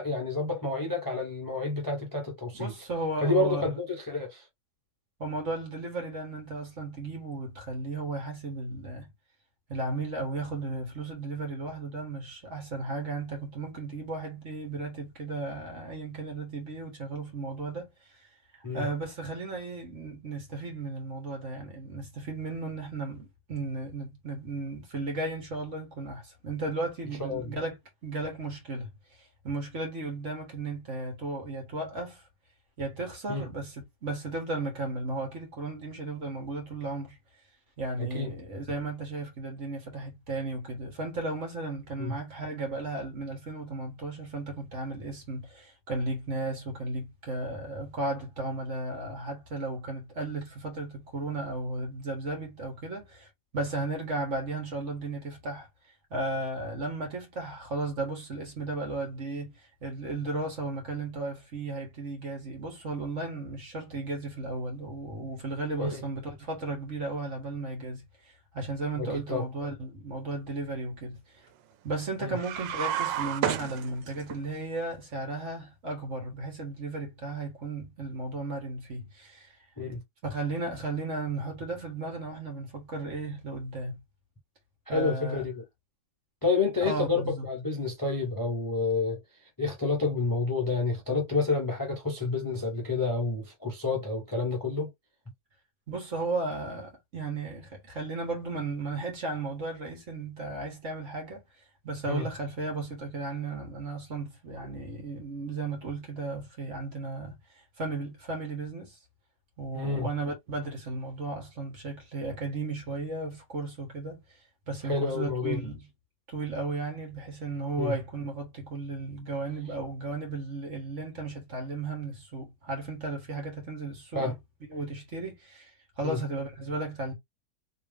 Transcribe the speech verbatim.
يعني ظبط مواعيدك على المواعيد بتاعتي بتاعت التوصيل. بص هو فدي برضه كانت هو نقطة خلاف. هو موضوع الدليفري ده ان انت اصلا تجيبه وتخليه هو يحاسب ال- العميل او ياخد فلوس الدليفري لوحده، ده مش احسن حاجة. انت كنت ممكن تجيب واحد ايه براتب كده، ايا كان الراتب ايه، وتشغله في الموضوع ده. آه مم. بس خلينا ايه ن- نستفيد من الموضوع ده، يعني نستفيد منه ان احنا ن- ن- ن- في اللي جاي ان شاء الله نكون احسن. انت دلوقتي إن ال- شاء ال- الله. جالك جالك مشكلة. المشكلة دي قدامك ان انت يا تو- يا توقف يا تخسر، مم. بس بس تفضل مكمل. ما هو اكيد الكورونا دي مش هتفضل موجودة طول العمر يعني. أكيد. زي ما انت شايف كده الدنيا فتحت تاني وكده. فانت لو مثلا كان مم. معاك حاجة بقالها من ألفين وتمنتاشر، فانت كنت عامل اسم، كان ليك ناس وكان ليك آه، قاعدة عملاء، حتى لو كانت قلت في فترة الكورونا او اتذبذبت او كده، بس هنرجع بعديها ان شاء الله الدنيا تفتح. آه لما تفتح خلاص، ده بص الاسم ده بقى له قد ايه، ال- الدراسة والمكان اللي انت واقف فيه هيبتدي يجازي. بص هو الاونلاين مش شرط يجازي في الاول، و- وفي الغالب مم. اصلا بتقعد فترة كبيرة قوي على بال ما يجازي، عشان زي ما انت أكيد قلت طبعا. موضوع ال- موضوع الدليفري وكده. بس انت كان مم. ممكن تركز في الاونلاين على المنتجات اللي هي سعرها اكبر، بحيث الدليفري بتاعها يكون الموضوع مرن فيه. مم. فخلينا خلينا نحط ده في دماغنا واحنا بنفكر ايه لقدام. حلوة الفكرة دي اه, بقى. طيب أنت إيه آه تجاربك مع بالظبط. البيزنس؟ طيب أو آه، إيه اختلاطك بالموضوع ده؟ يعني اختلطت مثلا بحاجة تخص البيزنس قبل كده، أو في كورسات أو الكلام ده كله؟ بص هو يعني خ- خلينا برضو ما من ما نحيدش عن موضوع الرئيس ان انت عايز تعمل حاجة. بس هقول لك مم. خلفية بسيطة كده عني. انا أنا اصلا في يعني زي ما تقول كده في عندنا فاميلي فاميلي بيزنس، مم. وانا بد- بدرس الموضوع اصلا بشكل اكاديمي شوية في كورس وكده. بس حلو الكورس أوي ده الموضوع ده. طويل، طويل قوي يعني، بحيث ان هو مم. يكون مغطي كل الجوانب او الجوانب اللي اللي انت مش هتتعلمها من السوق. عارف انت لو في حاجات هتنزل السوق فاهم. وتبيع وتشتري، خلاص مم. هتبقى بالنسبة لك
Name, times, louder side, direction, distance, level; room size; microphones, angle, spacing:
voice 1, 0.0-2.7 3.2-4.4 18.6-18.9 27.2-27.5 33.3-33.5 38.0-38.3 42.0-42.1 65.8-66.0 69.0-69.4 72.2-72.4 79.8-80.0 84.9-85.6 86.4-89.2 89.6-94.9 102.1-102.3 109.7-110.1 114.8-115.6 117.8-117.9 124.1-124.3 126.0-126.2, left 3 dB, 15° left, 0.7 m, -29 dB
voice 2, 2.5-3.6 5.2-9.1 9.7-17.9 18.7-28.9 29.4-32.2 32.8-37.2 37.8-53.3 53.5-55.7 56.1-59.5 59.8-68.0 68.5-71.2 71.8-79.5 80.2-84.0 84.9-85.4 86.8-87.5 95.9-101.4 101.8-107.4 107.8-109.0 109.6-114.2 114.7-115.9 116.3-124.4 124.7-125.7 126.0-127.1, right 2 dB, 45° right, 1.7 m, -35 dB
sound 1, 72.4-74.4, right 11 dB, 90° right, 1.3 m, -31 dB
3.2 x 3.0 x 3.4 m
omnidirectional pair, 1.9 m